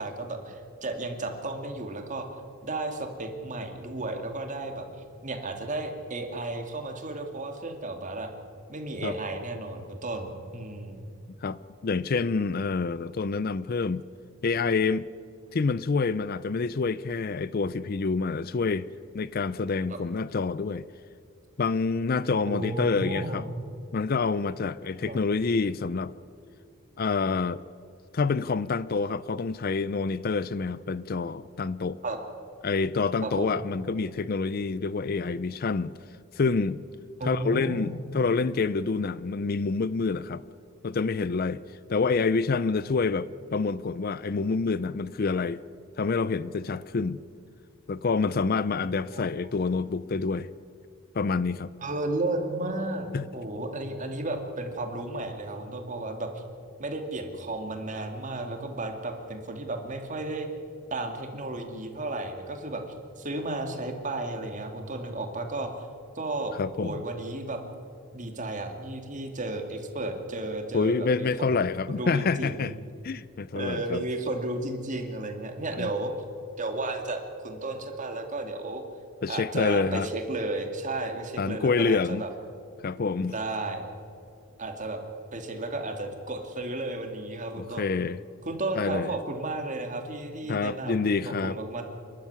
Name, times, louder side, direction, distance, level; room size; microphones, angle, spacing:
voice 1, 0.0-2.3 2.6-4.8 5.2-8.3 8.7-11.0 19.9-20.0 22.5-23.5 25.1-25.2 32.0-32.2 33.2-33.5 37.2-38.0 48.8-49.3 51.8-56.3 56.8-60.5 60.9-62.8 63.2-65.7 66.1-67.6 68.1-71.6 71.9-72.7 73.6-76.1 76.6-78.8 79.3-82.3 83.3-83.9 84.6-85.0 85.3-87.9 88.4-91.8, right 2 dB, 35° right, 2.4 m, -33 dB
voice 2, 11.4-14.0 14.4-15.1 15.5-18.9 19.1-20.9 21.6-23.5 23.9-26.1 27.0-27.6 28.1-32.0 32.6-35.9 36.4-36.8 37.2-40.4 40.8-41.6 41.9-45.6 46.0-47.2 47.9-50.5 51.1-51.7 53.1-53.3 66.5-67.0 70.7-72.7 73.0-74.0 75.8-75.9 79.2-80.1 81.4-82.3 82.8-83.3 87.6-88.2 88.8-89.1 90.5-91.6, left 4 dB, 45° left, 0.4 m, -27 dB
28.5 x 12.0 x 9.6 m
head